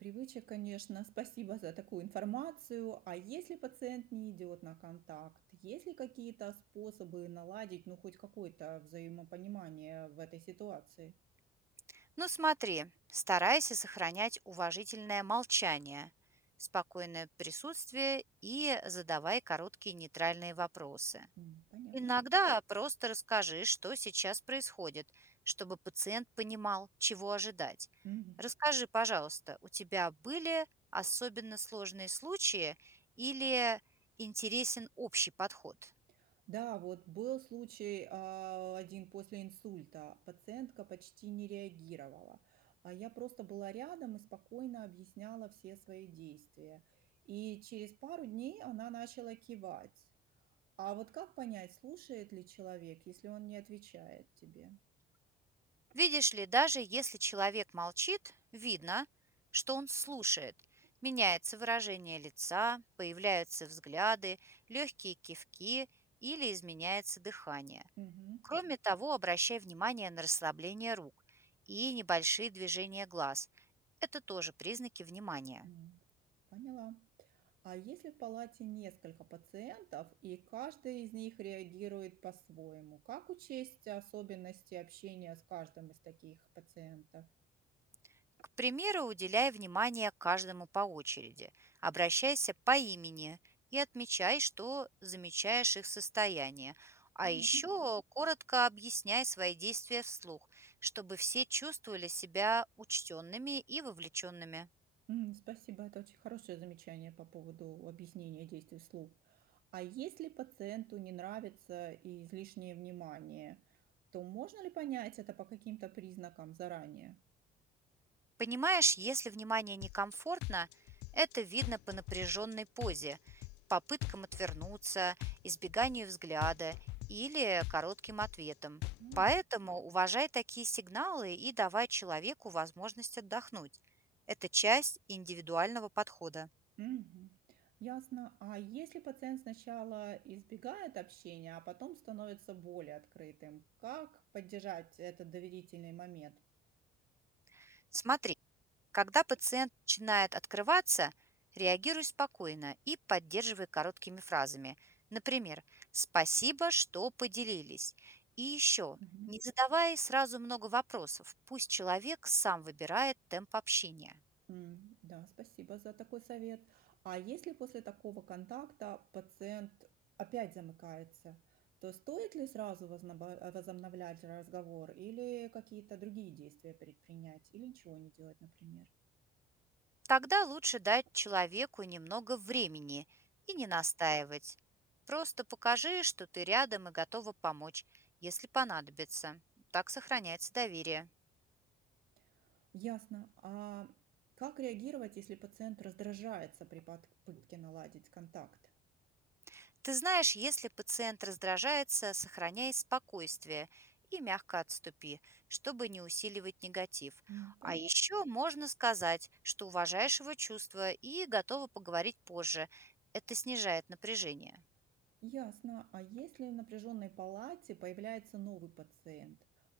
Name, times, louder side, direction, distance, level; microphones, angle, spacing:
voice 1, 0.0-11.2 21.4-22.1 28.0-28.4 36.5-46.8 47.3-50.0 50.8-54.8 68.0-68.5 75.6-76.0 76.5-77.1 77.6-87.3 97.2-97.7 105.1-109.4 109.7-113.6 114.1-117.2 129.0-129.3 136.8-146.4 159.0-159.4 164.5-169.9 170.2-171.4 171.8-178.9 192.7-193.9 194.4-198.6 207.3-207.9 215.2-219.4, right 15 dB, 60° right, 0.5 m, -46 dB
voice 2, 12.2-16.1 16.7-21.3 21.9-25.0 25.5-27.8 28.4-30.7 30.9-33.8 34.2-35.9 55.9-59.1 59.5-60.5 61.0-65.9 66.2-67.8 68.5-71.1 71.7-73.5 74.1-75.7 88.6-93.4 93.7-104.7 118.4-120.7 121.1-123.4 123.7-126.8 127.1-128.8 129.2-133.7 134.5-136.5 147.5-148.3 148.9-151.1 151.5-154.7 155.1-159.0 159.3-161.2 161.5-164.1 180.1-183.0 183.5-184.5 185.1-185.3 185.6-187.8 188.2-189.4 189.7-191.1 199.5-203.9 204.1-205.4 205.6-207.1 207.6-209.2 209.4-212.9 213.3-214.5, right 3 dB, 15° right, 0.6 m, -36 dB
sound 1, 119.8-120.1 120.4-121.3 121.6-122.5 122.8-123.7 124.0-124.9 125.2-126.1 126.4-127.3 127.6-128.5 128.8-129.4, left 22 dB, 85° left, 0.4 m, -42 dB
cardioid pair, 110°, 17 cm